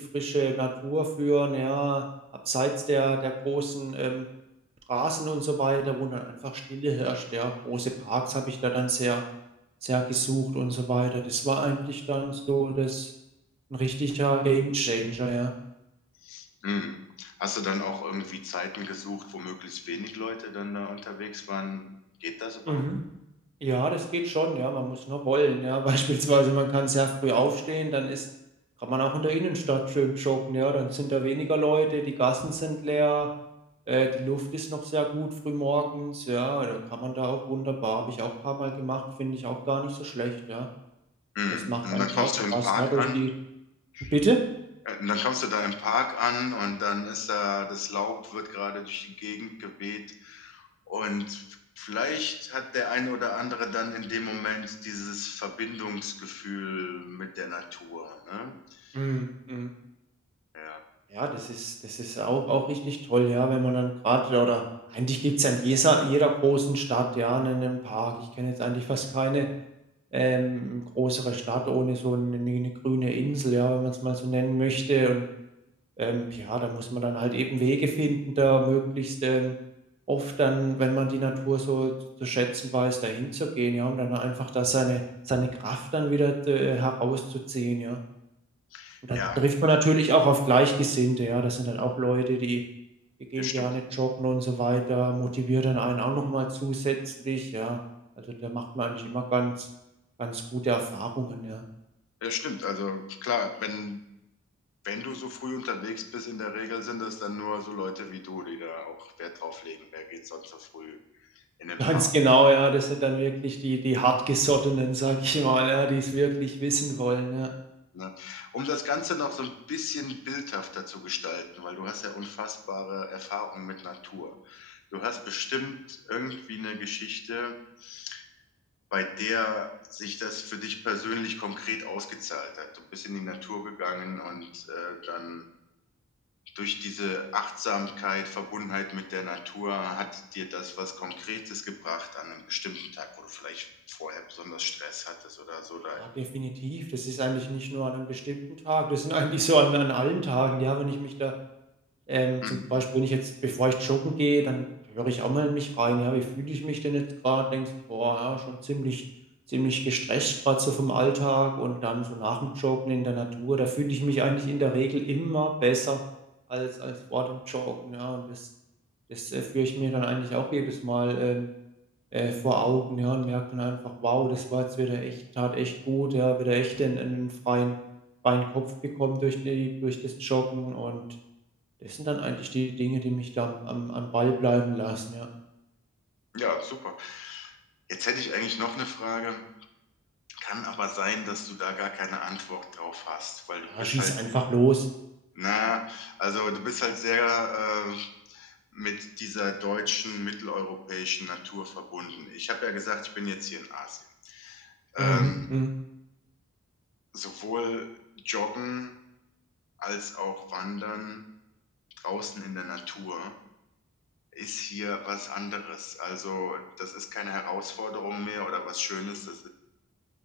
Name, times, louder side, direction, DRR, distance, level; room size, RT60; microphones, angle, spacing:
voice 1, 0.1-2.0 2.5-4.2 4.9-9.2 9.8-13.1 13.7-15.5 22.7-23.0 23.6-28.3 28.8-33.3 33.9-40.7 41.7-43.3 44.1-44.4 58.9-59.7 61.1-64.6 64.9-69.5 70.1-75.2 76.0-79.5 80.1-81.9 82.2-85.0 85.3-88.0 89.1-92.6 93.3-97.8 98.2-99.7 100.2-101.6 111.8-117.5 146.0-148.4 148.6-151.3 152.1-152.4 152.7-159.0 159.5-166.0 166.5-168.5 169.1-171.5 172.1-177.7 178.2-178.6 179.0-181.0 181.8-185.3 193.7-194.9 205.0-205.7, right 3 dB, 30° right, 5 dB, 0.3 m, -26 dB
voice 2, 16.2-21.9 22.2-22.8 41.4-43.2 43.9-44.1 44.8-59.0 60.5-60.8 88.7-89.4 93.4-93.7 102.2-104.0 104.8-111.0 111.6-112.1 117.9-128.3 128.9-135.4 136.6-146.0 152.4-152.6 186.3-187.6 187.9-189.4 190.3-194.1 195.4-205.4 207.1-207.9 208.2-208.9 209.8-211.2 212.0-213.4 214.3-219.5, left 6 dB, 70° left, 7 dB, 0.3 m, -33 dB
4.9 x 2.3 x 2.6 m, 0.85 s
head